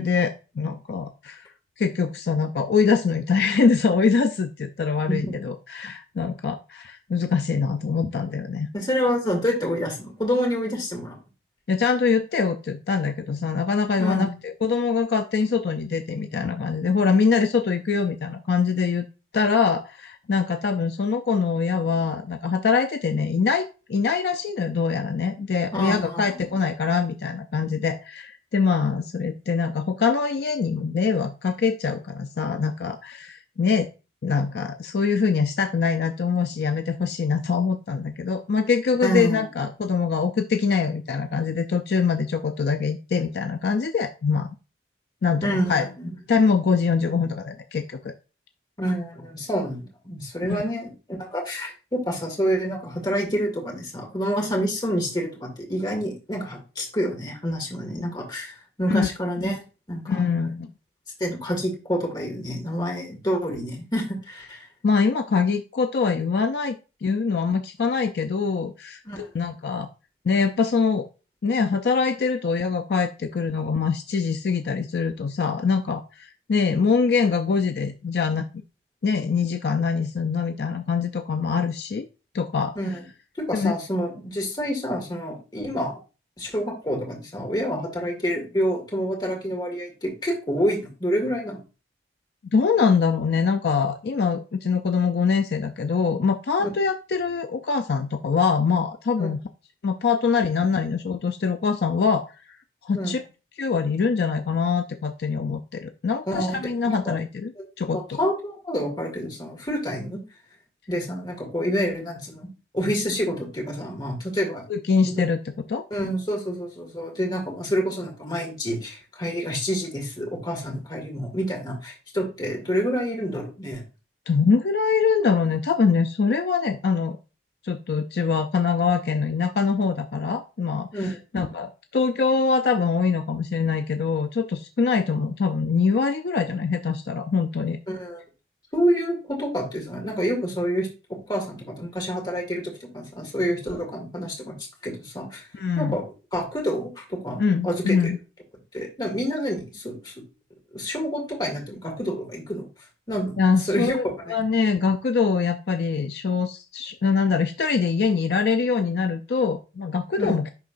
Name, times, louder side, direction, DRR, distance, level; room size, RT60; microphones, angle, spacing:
voice 1, 0.0-1.4 1.8-8.7 11.7-19.0 19.3-33.9 34.2-44.5 45.2-45.9 46.3-48.1 50.4-50.6 58.9-59.1 60.1-60.7 64.8-69.9 70.3-71.1 71.4-78.5 79.0-82.1 82.3-82.7 83.5-83.7 92.4-99.4 99.8-102.3 102.8-103.2 103.6-108.2 114.7-115.4 115.7-115.8 124.3-127.2 127.6-131.1 131.3-137.8 145.5-146.0 147.4-148.2 153.4-160.5, left 5 dB, 65° left, 6 dB, 0.4 m, -23 dB
voice 2, 8.7-11.2 14.0-14.3 25.7-26.3 39.0-39.5 45.4-46.1 48.8-60.2 61.2-64.7 69.1-69.2 82.8-83.0 83.4-86.0 86.4-91.6 96.6-96.7 99.2-99.3 102.9-103.2 106.3-107.2 107.6-107.7 107.9-110.2 110.9-112.5 112.7-114.6 115.1-115.2 115.9-123.8 130.9-131.2 137.9-138.2 138.7-144.6 144.8-145.5 145.8-146.0 146.3-148.0 148.7-150.1 150.7-152.7 153.1-153.4 153.7-154.0 154.3-154.4 160.2-160.4, equal, 25° left, 1 dB, 1.9 m, -28 dB
10.5 x 3.8 x 2.5 m, 0.32 s
head